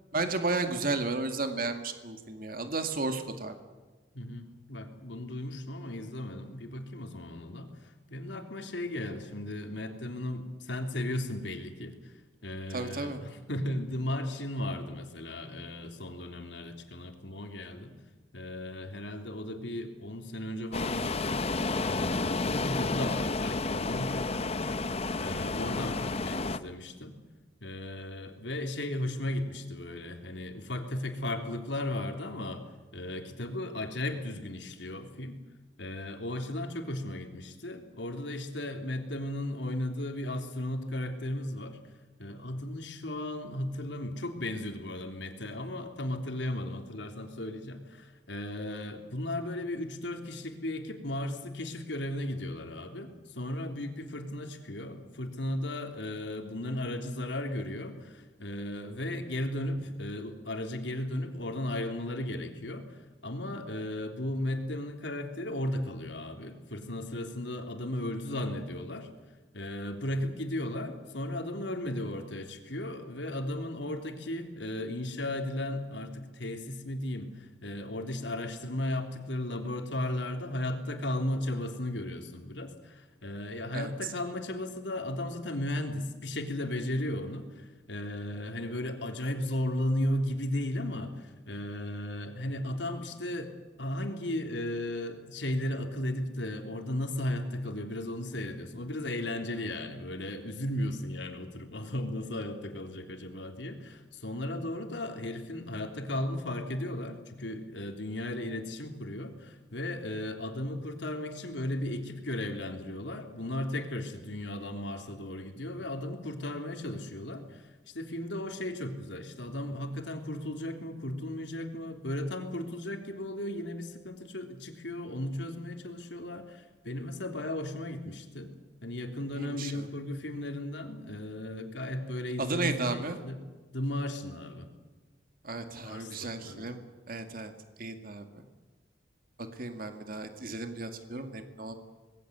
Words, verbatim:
Bence bayağı güzeldi. Ben o yüzden beğenmiştim bu filmi ya. Adı da Source Code abi. Hı hı. Bak bunu duymuştum ama izlemedim. Bir bakayım o zaman ona da. Benim de aklıma şey geldi. Şimdi Matt Damon'ı sen seviyorsun belli ki. Tabii Ee, tabii. The Martian vardı mesela ee, son dönemlerde çıkan aklıma o geldi. Ee, Herhalde o da bir on sene önce falan çıktı. Ee, Onu da fark ettim. Ee, oradan bir izlemiştim. Ee, Ve şey hoşuma gitmişti böyle. Hani ufak tefek farklılıklar vardı ama e, kitabı acayip düzgün işliyor film. Ee, o açıdan çok hoşuma gitmişti. Orada da işte Matt Damon'ın oynadığı bir astronot karakterimiz var. Ee, adını şu an hatırlamıyorum. Çok benziyordu bu arada Matt'e ama tam hatırlayamadım. Hatırlarsam söyleyeceğim. Ee, Bunlar böyle bir üç dört kişilik bir ekip Mars'ı keşif görevine gidiyorlar abi. Sonra büyük bir fırtına çıkıyor. Fırtınada e, bunların aracı zarar görüyor. E, Ve geri dönüp e, araca geri dönüp oradan ayrılmaları gerekiyor. Ama e, bu Matt Damon'ın karakteri orada kalıyor abi. Fırtına sırasında adamı öldü zannediyorlar. E, Bırakıp gidiyorlar. Sonra adamın ölmediği ortaya çıkıyor ve adamın oradaki e, inşa edilen artık tesis mi diyeyim, e, orada işte araştırma yaptıkları laboratuvarlarda hayatta kalma çabasını görüyorsun biraz. E, ya hayatta Evet. kalma çabası da adam zaten mühendis bir şekilde beceriyor onu. E, Hani böyle acayip zorlanıyor gibi değil ama e, hani adam işte hangi e, şeyleri akıl edip de orada nasıl hayatta kalıyor biraz onu seyrediyorsun. O biraz eğlenceli yani. Böyle üzülmüyorsun yani oturup adam nasıl hayatta kalacak acaba diye. Sonlara doğru da herifin hayatta kaldığını fark ediyorlar. Çünkü e, dünya ile iletişim kuruyor. Ve e, adamı kurtarmak için böyle bir ekip görevlendiriyorlar. Bunlar tekrar işte dünyadan Mars'a doğru gidiyor ve adamı kurtarmaya çalışıyorlar. İşte filmde o şey çok güzel. İşte adam hakikaten kurtulacak mı, kurtulmayacak mı? Böyle tam kurtulacak gibi oluyor. Yine bir sıkıntı çö- çıkıyor. Onu çözmeye çalışıyorlar. Benim mesela bayağı hoşuma gitmişti. Hani yakın dönem İyiymiş ya. bilim kurgu filmlerinden e, gayet böyle Adı izlemesi neydi abi? keyifli. The Martian abi. Evet abi Marslı. güzel film. Evet evet. İyiydi abi. Bakayım ben bir daha. İzledim diye hatırlıyorum. Emin ol.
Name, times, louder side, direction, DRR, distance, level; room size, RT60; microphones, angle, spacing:
voice 1, 0.1-3.6 12.7-13.2 83.7-84.1 129.3-129.9 132.4-133.2 135.4-136.8 137.1-137.5 137.8-138.4 139.4-141.7, right 3 dB, 55° right, 7 dB, 2.2 m, -33 dB
voice 2, 4.1-12.1 12.4-17.9 18.3-24.8 25.2-27.2 27.6-32.6 32.9-35.4 35.8-41.8 42.2-69.1 69.5-93.5 93.8-128.5 128.8-133.4 133.7-134.7 135.8-136.7, left 1 dB, 85° left, 4 dB, 3.4 m, -35 dB
sound 1, 20.7-26.6, left 3 dB, 35° left, 0.9 m, -31 dB
25.5 x 20.5 x 8.1 m, 1.3 s
head